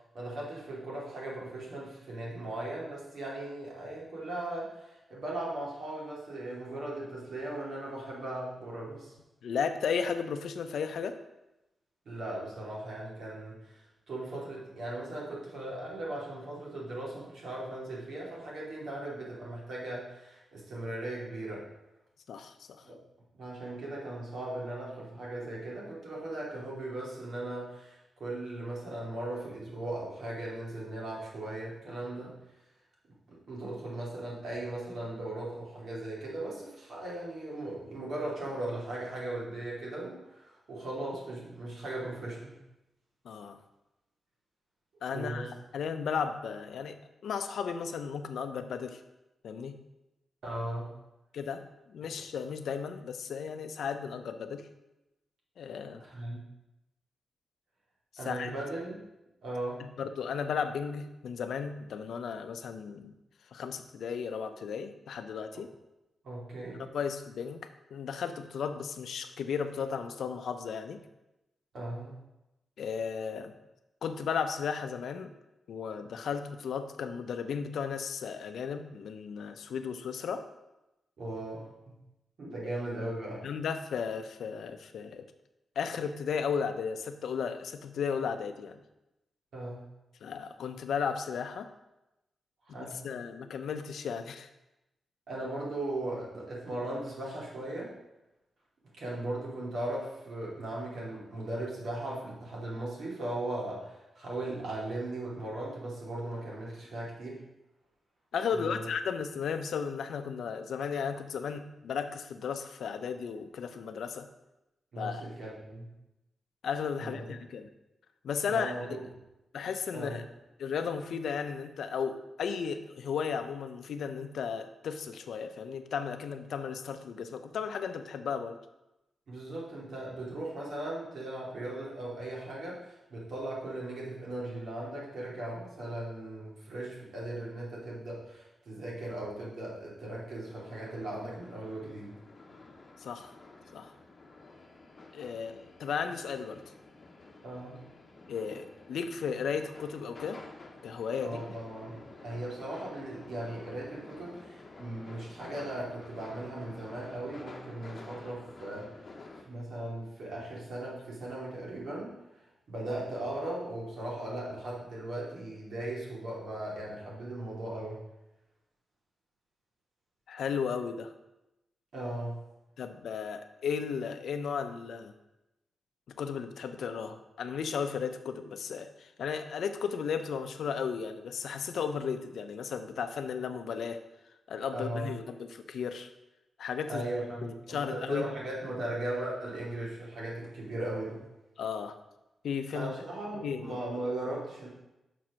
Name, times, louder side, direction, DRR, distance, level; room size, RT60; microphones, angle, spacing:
voice 1, 0.1-9.1 12.0-21.7 22.8-23.0 23.4-32.3 33.3-42.6 45.1-45.5 50.4-50.9 56.0-56.4 58.2-59.0 59.4-59.8 66.2-66.8 71.7-72.2 81.2-81.9 82.4-83.4 89.5-89.9 92.7-93.0 95.3-97.9 99.0-107.4 108.5-108.9 114.9-115.9 117.0-117.2 118.5-119.0 119.9-120.2 129.3-142.1 147.4-147.8 151.2-159.1 159.4-162.1 162.7-168.0 171.9-172.4 184.7-185.1 186.9-191.2 192.7-194.7, right 1 dB, 65° right, -5 dB, 2.6 m, -38 dB
voice 2, 9.4-11.2 22.3-22.8 43.2-43.6 45.0-49.0 49.4-49.9 51.3-54.7 55.6-56.0 58.2-58.5 59.8-63.1 63.5-65.7 66.9-71.0 72.8-73.5 74.0-75.3 75.7-80.5 82.4-82.7 83.4-85.2 85.8-88.8 90.2-91.7 92.8-94.5 108.3-114.3 115.0-115.2 116.6-117.7 118.2-118.7 119.5-120.2 120.6-128.6 143.0-143.3 143.7-143.9 145.1-146.6 148.3-150.4 150.8-151.4 170.3-171.1 172.8-175.1 176.2-184.0 184.5-186.1 186.6-187.0 187.4-188.3 191.6-192.0 192.4-192.9 193.3-193.8, left 6 dB, 85° left, 9 dB, 0.5 m, -35 dB
sound 1, 140.4-159.4, left 3 dB, 35° left, 0.9 m, -51 dB
6.1 x 4.5 x 6.1 m, 0.94 s
wide cardioid pair, 135°, 0 cm